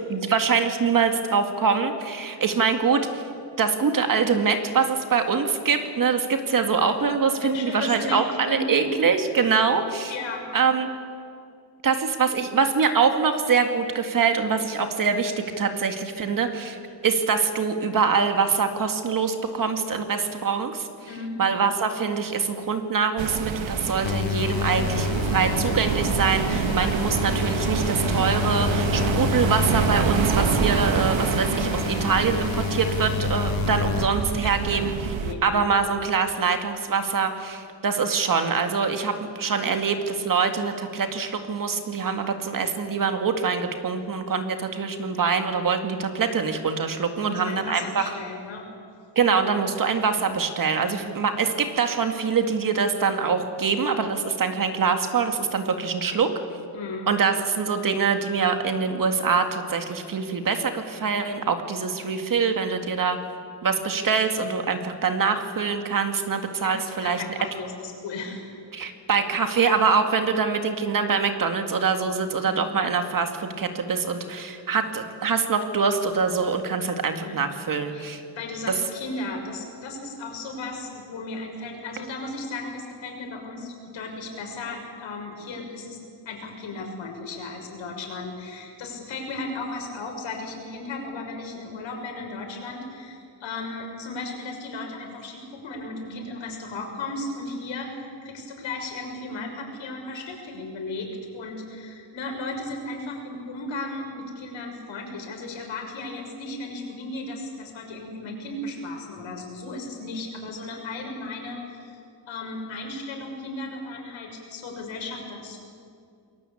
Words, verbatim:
wahrscheinlich niemals drauf kommen. Ich meine, gut, das gute alte Met, was es bei uns gibt, ne, das gibt es ja so auch nirgendwo, das finden die wahrscheinlich auch alle eklig, genau. Ja. Ähm, das ist, was, ich, was mir auch noch sehr gut gefällt und was ich auch sehr wichtig tatsächlich finde, ist, dass du überall Wasser kostenlos bekommst in Restaurants, weil Wasser, finde ich, ist ein Grundnahrungsmittel, das sollte jedem eigentlich frei zugänglich sein. Ich meine, du musst natürlich nicht das teure Sprudelwasser bei uns, was hier, äh, was weiß ich, aus Italien importiert wird, äh, dann umsonst hergeben, aber mal so ein Glas Leitungswasser, das ist schon. Also ich habe schon erlebt, dass Leute eine Tablette schlucken mussten, die haben aber zum Essen lieber einen Rotwein getrunken und konnten jetzt natürlich mit dem Wein oder wollten die Tablette nicht runterschlucken und haben dann einfach, genau, und dann musst du ein Wasser bestellen. Also es gibt da schon viele, die dir das dann auch geben, aber das ist dann kein Glas voll, das ist dann wirklich ein Schluck. Und das sind so Dinge, die mir in den U S A tatsächlich viel, viel besser gefallen. Auch dieses Refill, wenn du dir da was bestellst und du einfach dann nachfüllen kannst, ne, bezahlst vielleicht etwas bei Kaffee, aber auch wenn du dann mit den Kindern bei McDonald's oder so sitzt oder doch mal in einer Fastfood-Kette bist und hat, hast noch Durst oder so und kannst halt einfach nachfüllen. Weil du sagst Kinder, das, das ist auch sowas, wo mir einfällt, also da muss ich sagen, das gefällt mir bei uns deutlich besser. Ähm, hier ist es einfach kinderfreundlicher als in Deutschland. Das fällt mir halt auch was auf, seit ich ein Kind habe, aber wenn ich im Urlaub bin in Deutschland, Ähm, zum Beispiel, dass die Leute einfach schief gucken, wenn du mit dem Kind in ein Restaurant kommst und hier kriegst du gleich irgendwie Malpapier und ein paar Stifte hingelegt und ne, Leute sind einfach im Umgang mit Kindern freundlich. Also ich erwarte ja jetzt nicht, wenn ich wohin gehe, dass, dass Leute irgendwie mein Kind bespaßen oder so. So ist es nicht, aber so eine allgemeine ähm, Einstellung Kindergewandtheit zur Gesellschaft dazu.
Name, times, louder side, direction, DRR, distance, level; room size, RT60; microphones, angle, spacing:
voice 1, 0.1-3.2 3.6-10.1 10.5-10.9 11.8-16.8 17.0-20.9 21.4-34.9 35.4-48.0 49.2-56.3 57.1-63.2 63.6-67.2 68.7-78.2 78.7-78.8, right 5 dB, 45° right, 6 dB, 2.2 m, -24 dB
voice 2, 7.4-8.7 10.1-10.4 21.1-21.3 34.4-34.8 35.2-35.6 47.2-48.7 50.8-51.1 56.7-57.1 66.6-68.4 72.4-72.6 77.2-77.4 77.9-78.0 78.4-86.0 86.2-112.0 112.3-115.6, left 2 dB, 80° left, 2 dB, 6.5 m, -35 dB
sound 1, 23.2-35.3, right 6 dB, 80° right, 1.9 m, -26 dB
sound 2, 24.0-34.0, left 11 dB, 50° left, 0.7 m, -30 dB
29.0 x 21.5 x 8.6 m, 2.3 s
wide cardioid pair, 170°, 46 cm